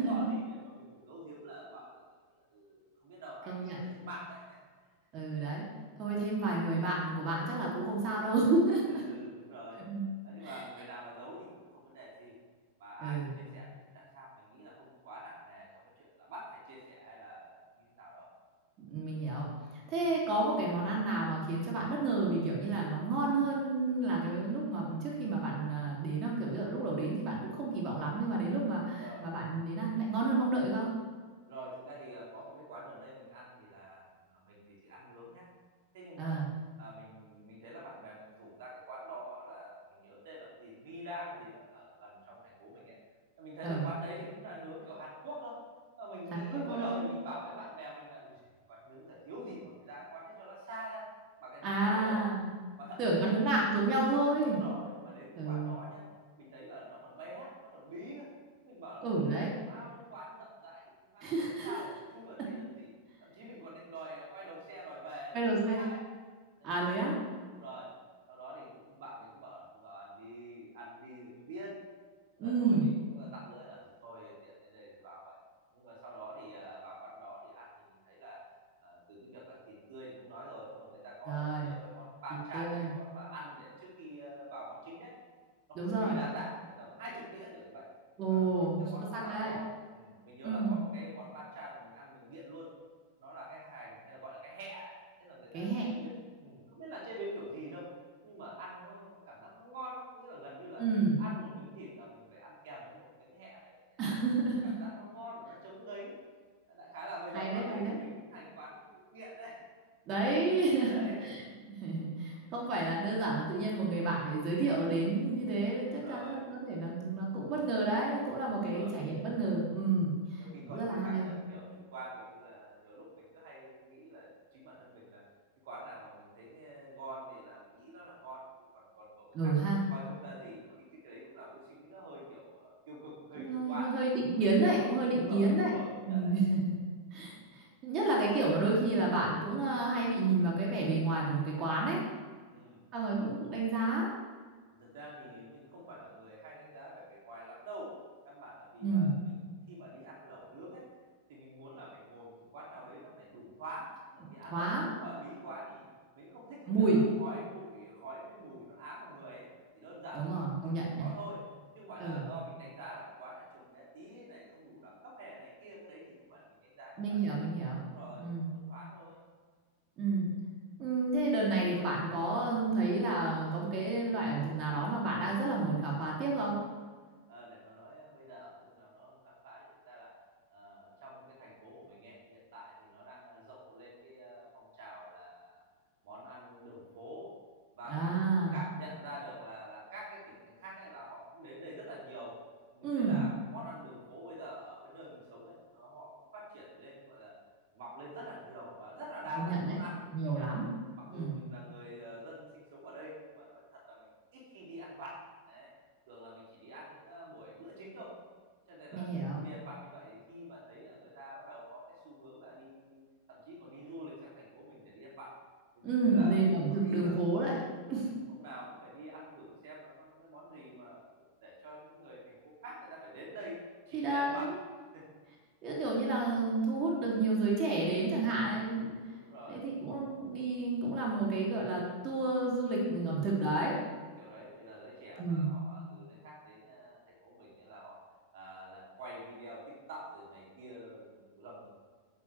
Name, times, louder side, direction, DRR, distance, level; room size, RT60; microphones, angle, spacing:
voice 1, 0.0-2.0 2.3-4.6 5.1-5.2 6.0-6.2 8.9-9.8 10.2-12.3 12.8-18.3 20.2-20.3 29.0-29.3 31.5-35.5 35.9-36.4 36.8-43.0 43.4-45.6 46.0-51.1 51.4-52.3 52.8-53.4 54.4-56.0 56.4-58.3 58.6-62.9 63.2-66.0 66.6-67.0 67.5-67.9 68.3-71.7 72.4-75.4 75.7-78.4 78.8-85.1 85.7-87.9 88.3-92.7 93.2-97.9 98.2-104.0 104.6-106.1 106.7-109.6 110.9-111.3 112.4-112.5 115.8-116.5 117.4-117.6 118.6-118.9 120.4-125.2 125.6-129.6 129.9-130.7 131.0-134.0 135.1-136.3 142.5-142.8 144.7-147.9 148.2-150.9 151.3-155.8 156.1-159.5 159.7-161.5 161.7-167.2 167.8-169.2 177.3-180.2 180.5-185.6 186.0-187.3 187.7-192.3 192.7-197.3 197.7-200.1 200.4-200.5 201.0-205.7 206.1-208.1 208.7-213.0 213.3-215.4 215.7-217.6 217.9-224.6 224.9-225.1 229.2-229.6 234.0-238.0 238.3-241.7, right 1 dB, 55° right, -3 dB, 3.1 m, -47 dB
voice 2, 3.5-3.8 5.1-5.6 6.0-9.0 9.8-10.0 10.4-10.5 13.0-13.3 18.9-19.5 19.9-30.9 36.2-36.5 43.6-43.9 46.3-47.0 51.6-52.5 53.0-54.6 55.4-55.7 59.0-59.5 61.2-61.8 65.3-65.8 66.6-67.1 72.4-72.9 81.3-81.7 82.5-82.9 85.7-86.2 88.2-88.8 89.1-89.5 90.4-90.8 95.5-95.9 100.8-101.2 104.0-104.6 107.3-108.0 110.1-111.0 111.2-111.4 111.8-121.3 129.3-129.8 133.3-135.7 136.0-136.8 137.1-142.0 142.9-144.1 148.8-149.2 154.5-154.9 156.7-157.0 160.1-161.1 162.0-162.3 167.0-167.8 168.2-168.5 170.0-170.3 170.8-176.6 187.9-188.6 192.8-193.2 199.4-199.8 200.1-200.7 201.1-201.4 208.9-209.4 215.8-217.5 217.9-218.0 223.9-224.5 225.6-229.0 229.5-233.8 235.2-235.5, right 3 dB, 35° right, -3 dB, 3.1 m, -31 dB
14.5 x 9.2 x 3.5 m, 1.5 s
figure-of-eight pair, 90°, 0 cm